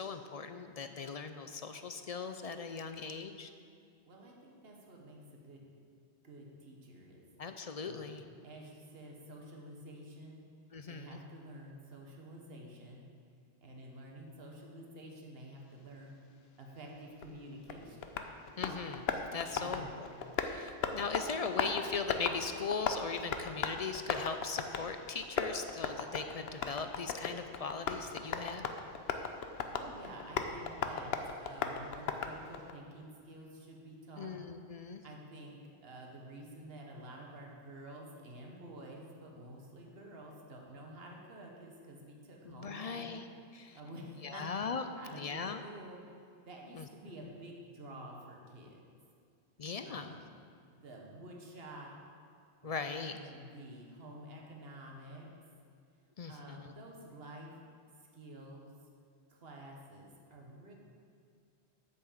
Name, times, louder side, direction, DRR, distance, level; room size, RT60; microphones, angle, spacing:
voice 1, 0.0-3.5 7.4-8.2 10.7-11.2 18.6-20.1 20.4-28.6 34.2-35.0 42.5-43.2 43.5-43.8 44.2-44.8 45.1-45.6 46.7-46.9 47.2-47.3 49.6-50.1 52.6-53.2 56.2-56.7, left 5 dB, 50° left, 8 dB, 0.4 m, -39 dB
voice 2, 4.1-5.7 6.2-7.2 7.8-8.1 8.4-10.4 10.9-13.0 13.6-16.2 16.6-18.0 19.5-20.0 29.7-31.1 31.4-34.4 35.0-43.1 43.7-44.5 44.9-46.0 46.4-48.8 49.8-50.2 50.8-51.9 52.6-52.8 53.1-55.3 56.3-57.5 58.1-58.7 59.3-60.7, right 1 dB, 65° right, 0 dB, 1.6 m, -50 dB
Tap, 17.2-32.7, left 5 dB, 70° left, 0.9 m, -38 dB
8.6 x 6.7 x 7.3 m, 2.3 s
omnidirectional pair, 1.1 m